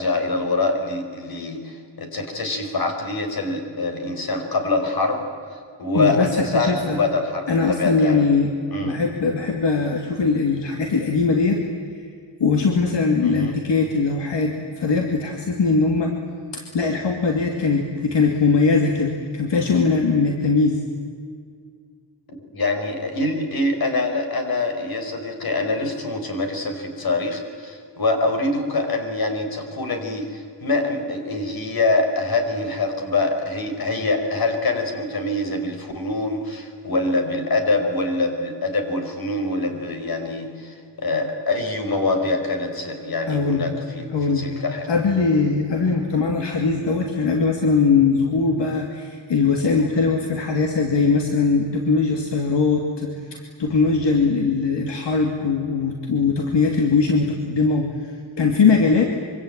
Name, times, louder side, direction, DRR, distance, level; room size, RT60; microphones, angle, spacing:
voice 1, 0.0-5.2 5.8-8.3 8.7-9.0 13.2-13.5 22.5-44.1 44.4-44.9, left 2 dB, 55° left, 5 dB, 5.1 m, -24 dB
voice 2, 5.9-7.0 7.5-8.5 8.8-11.6 12.4-16.1 16.5-20.8 43.3-43.7 44.1-44.6 44.9-58.1 58.4-59.1, left 4 dB, 75° left, 3 dB, 2.8 m, -20 dB
26.0 x 25.0 x 9.0 m, 2.2 s
wide cardioid pair, 160°, 43 cm